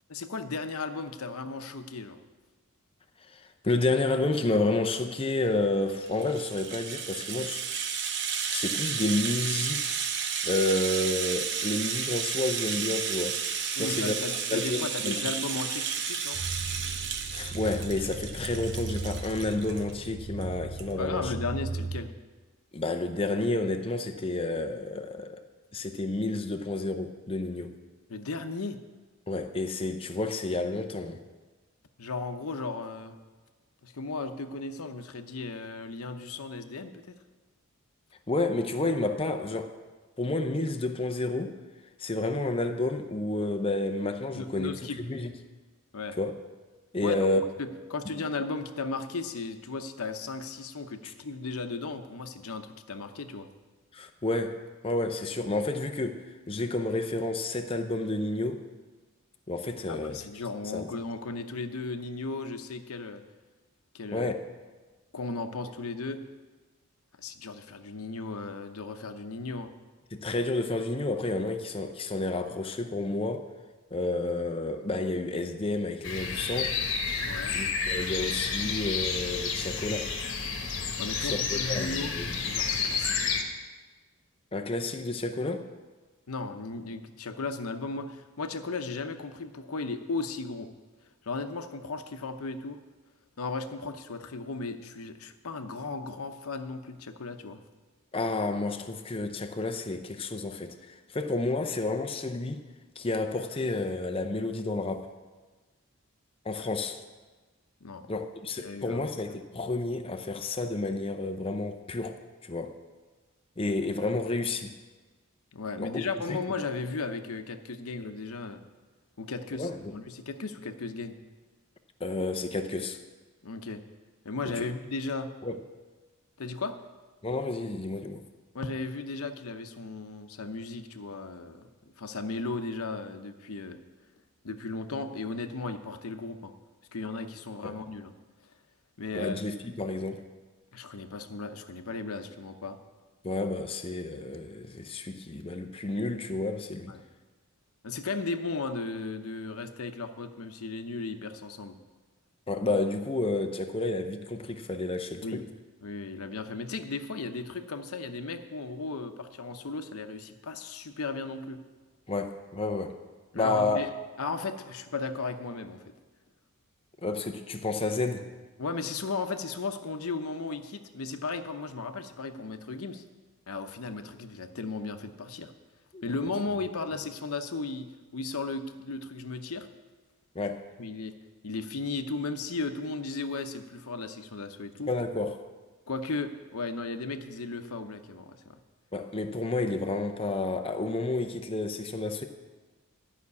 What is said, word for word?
C'est quoi le dernier album qui t'a vraiment choqué, genre? Le dernier album qui m'a vraiment choqué, euh, en vrai, je saurais pas dire parce que moi, c'est plus des musiques. Euh, les musiques en soi, j'aime bien, tu vois. Genre, Oui, c'est t'as, t'as- t'as des l'album fois, t'as des qui albums entiers que tu kiffes, non? m'a- Ouais, mais ça fait très longtemps que j'ai pas un album entier qui m'a qui m'a Pas vraiment grave, le choqué. dernier, c'était lequel? Bah, le dernier, honnêtement, c'était euh, c'était Mills deux point zéro de Nino. Le dernier? Ouais, et c'est, tu vois que c'est il y a longtemps. Genre, en gros, genre. euh, Parce que moi, te connaissant, je me serais dit euh, Lien du sang d'S D M, peut-être? Ouais, mais tu vois, il m'a pas. Genre, pour moi, Mills deux point zéro, c'est vraiment un album où euh, ben, maintenant je No, connais no toutes les skip. musiques. Ouais. Tu vois? Et Ouais, non, euh, parce que quand je te dis un album qui t'a marqué, c'est, tu vois, si t'as cinq six sons que tu kiffes déjà dedans, pour moi, c'est déjà un truc qui t'a marqué, tu vois. ouais, ouais, ouais, c'est sûr. Mais en fait, vu que j'ai comme référence cet album de Nino, en fait, Ah bah, euh, c'est dur, on, ça, on ça- on connaît tous les deux Nino, je sais quel, quel, ouais, quoi on en pense tous les deux. Ah, c'est dur de faire du Nino, euh, de refaire du Nino, hein. c'est très dur de faire du Nino. Après, il y en a un qui s'en qui s'en est rapproché pour moi. Euh, bah, il y a eu S D M avec Lien du sang. Ouais. Il y a aussi euh, Tiakola. Honnêtement, pour du Tiakola, Nino, euh, genre un classique. un classique de Tiakola? Non, Ni- Tiakola, son album, moi, moi Tiakola, j'ai jamais compris pourquoi il est aussi gros. Genre honnêtement, je comprends, je kiffe un peu et tout. Non, en vrai, je comprends qu'il soit très gros, mais je suis, je suis pas un grand, grand fan non plus de Tiakola, tu vois. Ah, moi je trouve que Tiakola c'est quelque chose en fait. En fait, pour moi, c'est vraiment celui qui a apporté euh, la mélodie dans le rap en France. Non, Genre, c'est- c'est pour moi, grave. ça a été le premier à faire ça de manière euh, vraiment pure, tu vois, et, et vraiment réussi. Ouais, mais Genre, déjà, aucun pour moi, moi fait- j'avais vu avec euh, Cat Gang, là, déjà. euh, ou Cat Ouais, Bon, lui, c'est Cat ou Cat Gang? euh, c'est quatre queues. Ok. Mais moi, Et tu, j'avais vu déjà. ouais. T'as dit quoi? Non, non, vas-y, dis-moi, dis-moi. Moi, j'avais vu déjà qu'il avait son, sa musique, tu vois. euh, Enfin, sa mélo déjà euh, depuis, euh, depuis longtemps. Et honnêtement, il portait le groupe, hein. Parce qu'il y en a qui sont vraiment Ouais, nuls, hein. Mais ouais, euh, Jeffy, par exemple. je connais pas son bla- je connais pas les blagues, je te mens pas. Ouais, bah, c'est euh, c'est celui qui est bah, le plus nul, tu vois, c'est lui. C'est quand même des bons, hein, de, de rester avec leur pote, même s'il est nul et ils percent ensemble. Ouais, bah, du coup, euh, Tiakola, il a vite compris qu'il fallait lâcher le truc. Oui, oui, oui, il a bien fait. Mais tu sais que des fois, il y a des trucs comme ça, il y a des mecs où, en gros, euh, partir en solo, ça les réussit pas super bien non plus. Ouais, ouais, ouais. Alors, mais, Bah, ah, en fait, je suis pas d'accord avec moi-même, en fait. ouais, parce que tu, tu penses à Z. Ouais, mais c'est souvent, en fait, c'est souvent ce qu'on dit au moment où il quitte. Mais c'est pareil, pour- moi je me rappelle, c'est pareil pour Maître Gims. Alors, au final, Maître Gims, il a tellement bien fait de partir. Mais le moment où il part de la section d'assaut, où il, où il sort le, le truc Je me tire, Ouais, où il est, il est fini et tout, même si euh, tout le monde disait, ouais, c'est le plus fort de la section d'assaut et je suis tout. pas d'accord. Quoique, ouais, non, il y a des mecs qui disaient le Fa ou Black avant, ouais, c'est vrai. Ouais, mais pour moi, il est vraiment pas. Au moment où il quitte la section d'assaut,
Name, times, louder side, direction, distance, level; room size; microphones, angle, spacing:
voice 1, 0.1-2.2 13.8-16.4 21.0-22.1 28.1-28.8 32.0-33.2 33.8-37.1 44.3-45.0 45.9-46.2 47.0-47.2 47.6-53.5 59.9-63.2 63.9-64.3 65.1-66.2 67.2-69.7 77.3-77.6 81.0-82.1 82.4-83.3 86.3-90.7 91.2-92.8 93.4-97.6 107.8-108.1 108.6-109.1 115.5-118.6 119.2-121.2 123.4-123.8 124.2-125.3 126.4-126.8 128.5-131.7 132.0-133.8 134.4-136.5 136.9-138.1 139.0-139.4 140.7-142.8 146.9-147.0 147.8-151.8 155.2-155.4 155.8-161.6 163.3-163.9 164.2-165.8 168.6-173.0 173.5-175.5 176.0-179.7 180.8-181.1 181.4-184.9 185.9-188.6, left 3 dB, 80° left, 0.8 m, -35 dB
voice 2, 3.3-7.6 8.5-10.0 10.4-13.5 13.8-14.1 14.5-15.2 17.3-21.3 22.7-25.4 25.7-27.8 29.3-31.2 38.3-39.7 40.2-41.6 42.0-45.3 46.2-46.3 46.9-47.4 53.9-58.6 59.5-60.2 60.7-60.9 64.1-64.4 70.1-73.5 73.9-76.8 77.5-80.1 81.2-82.3 84.5-85.7 98.1-102.6 103.0-105.1 106.4-107.0 108.1-112.8 113.6-114.7 115.8-116.4 119.5-119.9 122.0-123.0 124.6-124.7 125.4-125.5 127.2-128.2 137.6-137.8 139.1-140.3 143.2-146.9 152.5-155.4 162.1-163.0 163.3-163.8 167.0-168.3 175.9-176.0 180.3-180.7 184.9-185.4 188.9-192.2, left 2 dB, 25° left, 0.6 m, -30 dB
Rattle (instrument), 5.9-20.1 20.4-20.5 20.8-20.9, right 7 dB, 55° right, 0.8 m, -32 dB
sound 1, 16.3-22.0, right 3 dB, 75° right, 2.7 m, -37 dB
sound 2, 76.0-83.4, left 5 dB, 55° left, 1.3 m, -30 dB
12.0 x 5.9 x 8.3 m
head